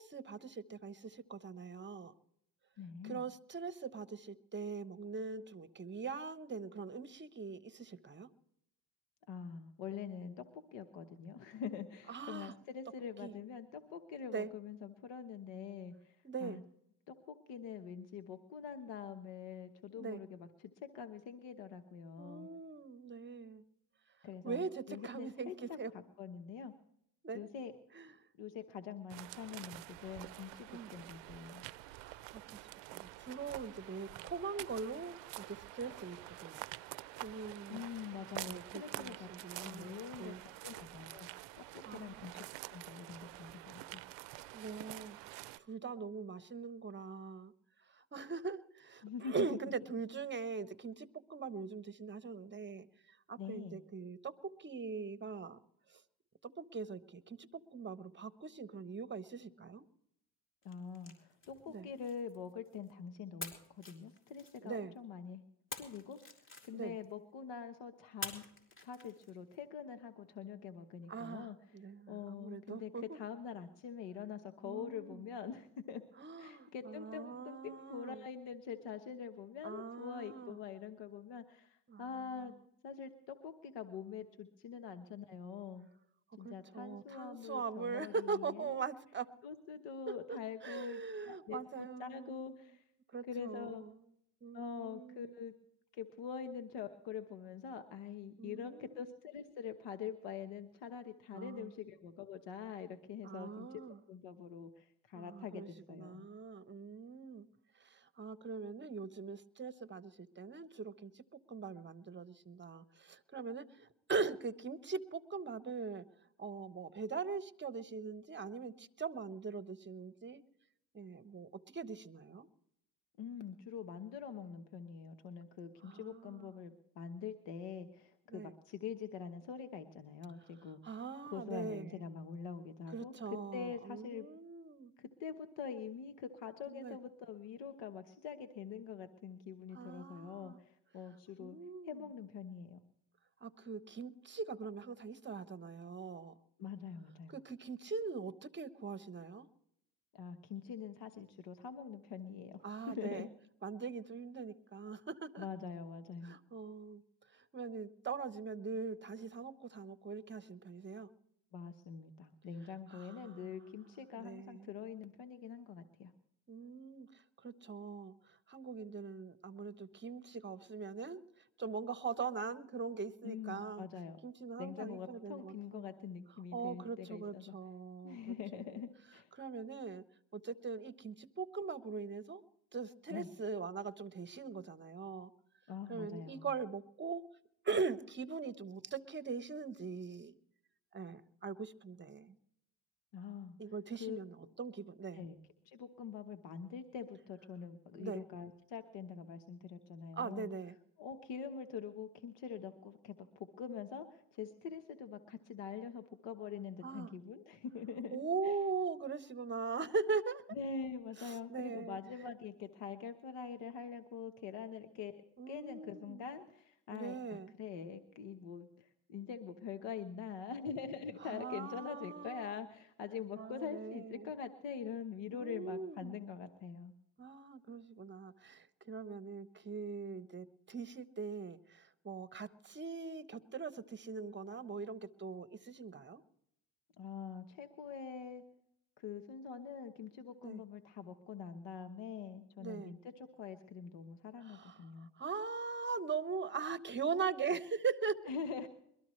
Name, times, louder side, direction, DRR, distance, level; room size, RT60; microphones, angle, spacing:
voice 1, 0.0-2.1 3.0-8.3 12.1-12.5 13.2-13.3 14.3-14.5 16.2-16.6 20.0-20.2 22.2-23.6 24.4-25.9 27.2-27.5 27.9-28.1 30.7-30.9 31.9-36.6 37.1-37.8 38.5-40.4 41.8-42.3 44.5-47.5 47.9-55.6 55.9-56.0 56.4-59.8 61.7-61.9 64.6-64.9 66.7-67.0 71.1-73.2 74.6-75.2 76.2-78.2 79.6-80.6 81.9-82.5 86.4-89.3 90.1-92.6 93.1-93.9 94.4-95.4 98.4-99.1 101.3-101.7 103.2-104.0 105.1-107.5 107.8-111.2 111.5-116.0 116.4-120.4 120.9-122.5 125.8-126.5 128.3-128.5 130.8-132.0 132.9-134.9 136.7-137.0 139.7-140.6 141.4-142.0 143.4-146.3 147.3-149.5 152.6-153.3 153.6-155.5 156.2-157.0 157.3-161.1 162.9-164.7 166.5-167.1 167.4-168.1 168.5-171.2 171.6-173.9 174.2-175.9 176.5-178.8 179.3-180.0 180.3-182.4 182.7-185.3 185.9-187.2 187.6-190.4 190.9-192.4 193.6-195.2 197.9-198.2 200.2-200.8 206.8-207.1 208.1-210.4 211.2-212.0 215.4-216.3 216.9-217.5 221.2-222.5 223.4-224.3 225.3-226.2 227.2-236.2 240.4-240.6 242.6-242.9 244.4-248.2, right 5 dB, 25° right, 14 dB, 1.0 m, -42 dB
voice 2, 2.8-3.2 9.3-16.6 17.1-20.5 20.9-22.5 24.2-26.7 27.3-27.7 28.4-31.6 37.7-39.3 39.6-42.5 42.7-44.0 49.0-49.5 53.4-53.8 60.6-65.4 65.8-66.2 66.6-68.4 68.8-71.6 72.1-76.0 76.4-82.5 82.8-85.9 86.4-88.8 89.4-92.8 93.3-93.8 94.5-95.5 95.9-103.8 104.1-106.3 123.2-130.8 131.3-133.1 133.5-134.3 135.0-141.6 141.8-142.8 146.6-147.3 150.1-152.6 152.9-153.3 155.4-156.4 161.5-166.1 173.2-174.2 174.6-177.5 178.0-179.3 183.1-183.3 185.7-186.5 193.1-193.6 194.0-194.2 195.1-195.4 195.6-200.5 201.0-208.5 210.5-226.9 237.0-238.4 239.0-245.1 248.3-248.7, left 7 dB, 75° left, 8 dB, 1.2 m, -45 dB
sound 1, 29.1-45.6, right 19 dB, 80° right, 0.6 m, -48 dB
sound 2, 60.6-62.9 63.4-65.0 65.7-67.1 68.2-69.6, left 2 dB, 30° left, 4.0 m, -49 dB
22.5 x 13.5 x 3.2 m, 0.73 s
supercardioid pair, 75°, 43 cm